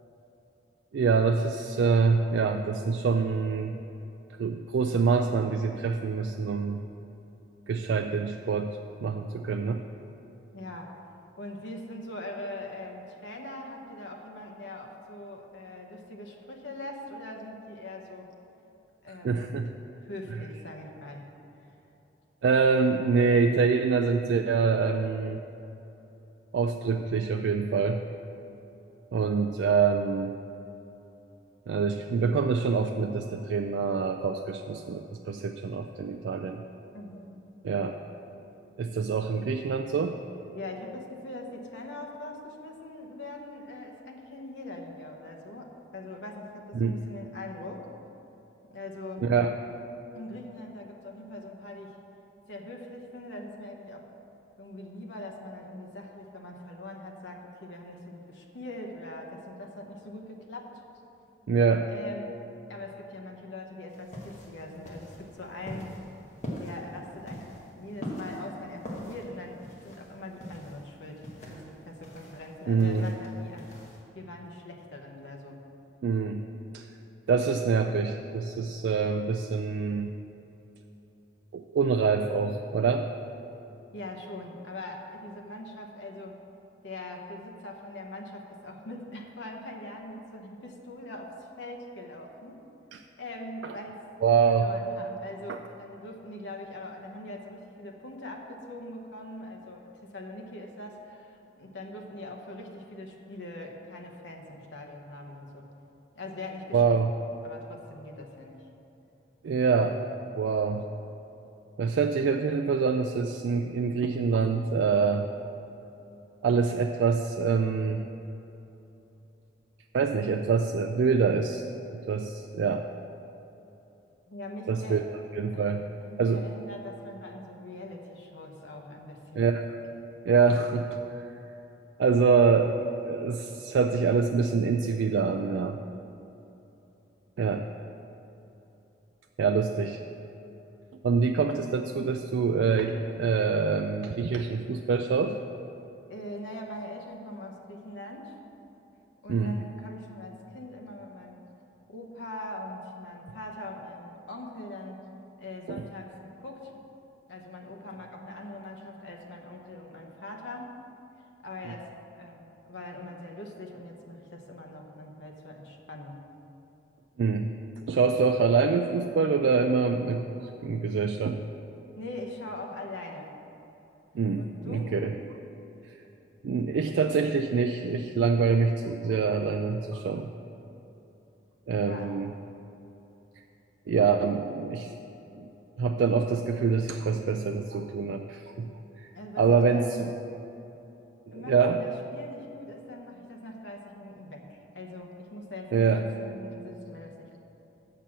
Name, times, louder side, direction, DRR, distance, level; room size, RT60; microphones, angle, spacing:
voice 1, 0.9-3.8 4.4-6.8 7.7-9.8 19.2-19.7 22.4-25.4 26.5-28.0 29.1-30.3 31.7-36.6 37.6-38.0 38.8-40.2 46.7-47.0 49.2-49.5 61.5-61.9 72.7-73.1 76.0-76.4 76.7-76.8 77.3-80.1 81.5-83.1 92.9-93.0 94.2-94.7 95.5-95.6 106.7-107.1 109.4-110.0 110.4-110.8 111.8-115.3 116.4-118.0 119.9-121.6 122.1-122.9 124.7-125.0 125.3-125.8 126.2-126.4 129.4-129.6 130.2-131.3 132.0-132.8 133.0-135.8 137.4-137.7 139.4-140.0 141.0-145.4 149.3-149.6 155.7-155.8 167.2-167.5 167.9-170.2 170.6-171.4 174.1-175.1 176.4-180.3 181.7-182.3 183.9-184.9 185.4-185.5 185.8-188.7 189.0-189.1 189.4-190.1 191.3-191.8 195.7-196.0, right 5 dB, 80° right, 5 dB, 0.3 m, -25 dB
voice 2, 10.5-10.9 11.4-18.3 19.0-19.5 20.0-21.3 21.6-21.7 36.9-37.4 40.5-47.9 48.7-49.3 50.1-52.0 52.5-54.1 54.6-60.8 61.9-62.4 62.7-65.9 66.6-73.7 74.1-75.6 83.9-86.4 86.8-92.6 93.2-105.7 106.1-106.9 107.4-108.6 124.3-125.0 125.5-125.7 126.0-129.5 146.1-148.3 149.2-151.5 151.9-155.0 155.4-156.7 157.3-160.7 161.4-161.9 162.1-166.2 172.0-173.3 174.4-174.9 181.7-182.1 189.1-190.1 191.3-197.4, left 1 dB, 80° left, 1 dB, 0.9 m, -42 dB
sound 1, 63.9-74.0, equal, 40° left, 1.3 m, -43 dB
6.8 x 5.8 x 7.4 m, 3.0 s
head